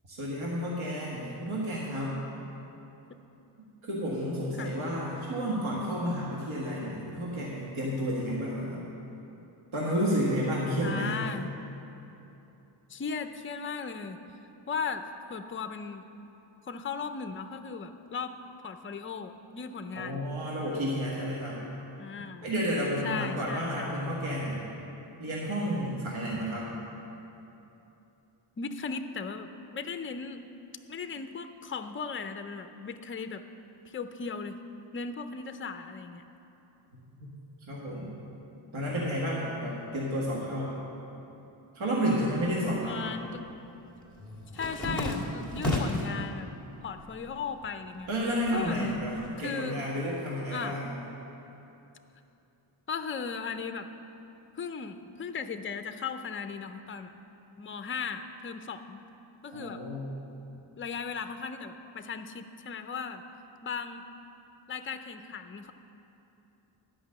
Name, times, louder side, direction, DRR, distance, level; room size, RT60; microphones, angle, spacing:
voice 1, 0.1-2.2 3.8-8.9 9.7-11.2 19.9-21.6 22.4-24.6 25.2-26.7 37.1-37.3 37.7-38.2 38.7-40.8 41.7-43.0 48.1-50.9 59.5-60.1, equal, 75° right, -5 dB, 1.7 m, -31 dB
voice 2, 10.8-11.5 12.9-14.2 14.7-16.0 16.6-20.2 22.0-22.5 23.0-24.1 28.6-30.5 30.9-33.4 33.8-34.6 34.9-36.2 42.9-43.4 44.5-46.5 46.8-48.1 48.5-49.1 49.4-49.9 50.5-50.8 52.9-53.9 54.6-57.1 57.6-59.0 59.4-59.8 60.8-63.2 63.6-64.1 64.7-65.7, left 5 dB, 25° left, 9 dB, 0.5 m, -37 dB
sound 1, 42.3-43.1 43.4-46.2 46.6-47.3 47.6-49.3, left 1 dB, ahead, 1.9 m, -34 dB
11.0 x 5.6 x 7.6 m, 2.9 s
wide cardioid pair, 95°, 49 cm